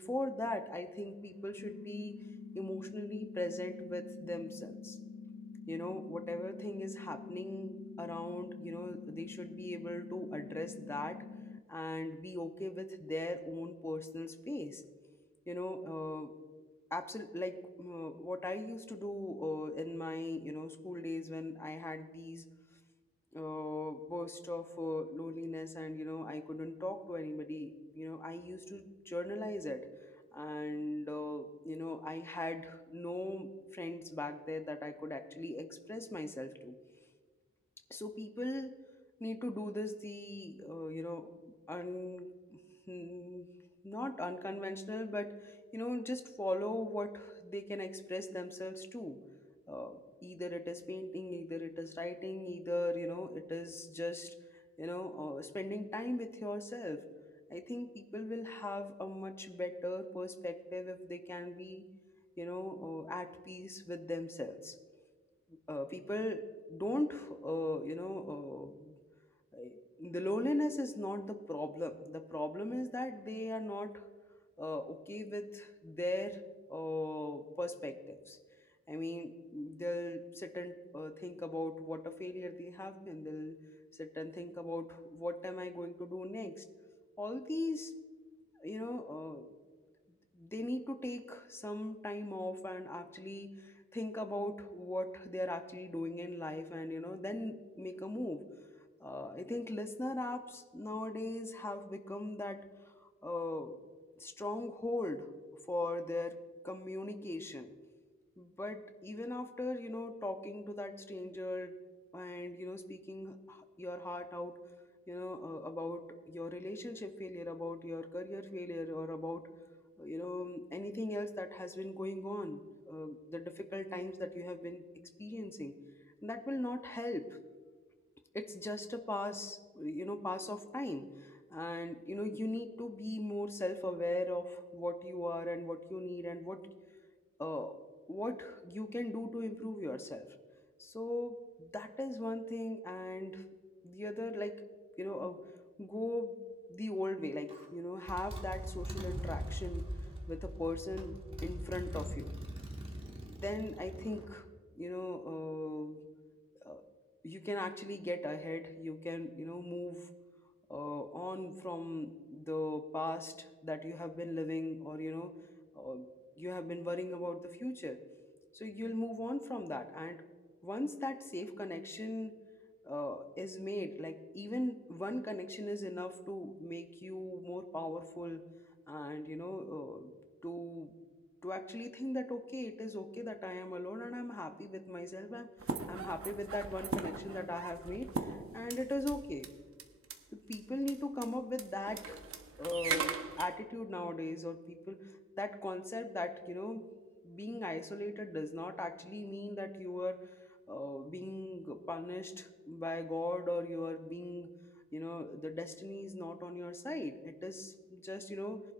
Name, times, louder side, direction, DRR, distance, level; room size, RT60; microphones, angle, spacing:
voice 1, 0.0-2.2 2.5-5.0 5.7-11.2 11.7-14.8 15.5-16.3 16.9-22.4 23.3-29.9 30.3-36.7 37.9-38.7 39.2-42.6 42.9-43.5 43.8-49.2 49.7-57.0 57.5-61.9 62.4-64.8 65.5-66.4 66.7-69.0 69.5-74.0 74.6-76.4 76.7-78.4 78.9-83.6 83.9-86.6 87.2-87.9 88.6-89.5 90.1-98.4 99.0-102.6 103.0-103.8 104.2-105.3 105.7-106.4 106.6-107.7 108.4-111.7 112.1-114.5 115.1-119.4 120.0-122.6 122.9-124.8 125.2-125.7 126.2-127.2 128.3-136.6 137.4-137.7 138.1-140.3 140.8-143.4 143.8-144.6 145.0-145.4 145.8-146.4 146.7-149.8 150.3-152.3 153.2-154.5 154.8-156.1 156.6-156.8 157.2-160.1 160.7-165.3 165.7-166.1 166.4-168.0 168.5-170.2 170.6-172.3 172.8-178.4 178.9-180.1 180.4-180.9 181.4-185.5 185.9-189.5 190.3-192.2 192.6-193.1 193.4-196.9 197.2-200.2 200.7-204.5 204.9-208.6, left 1 dB, 10° left, 7 dB, 0.6 m, -40 dB
sound 1, 1.6-11.6, left 5 dB, 60° left, 0.4 m, -47 dB
Motorcycle, 147.5-147.7 148.1-154.2, equal, 25° right, 1.3 m, -42 dB
sound 2, 185.6-189.2 189.4-189.5 189.8-190.2 190.5-190.6 190.8-191.0 191.2-191.3 191.6-193.4, right 4 dB, 90° right, 0.9 m, -39 dB
20.0 x 11.0 x 2.5 m, 1.5 s
head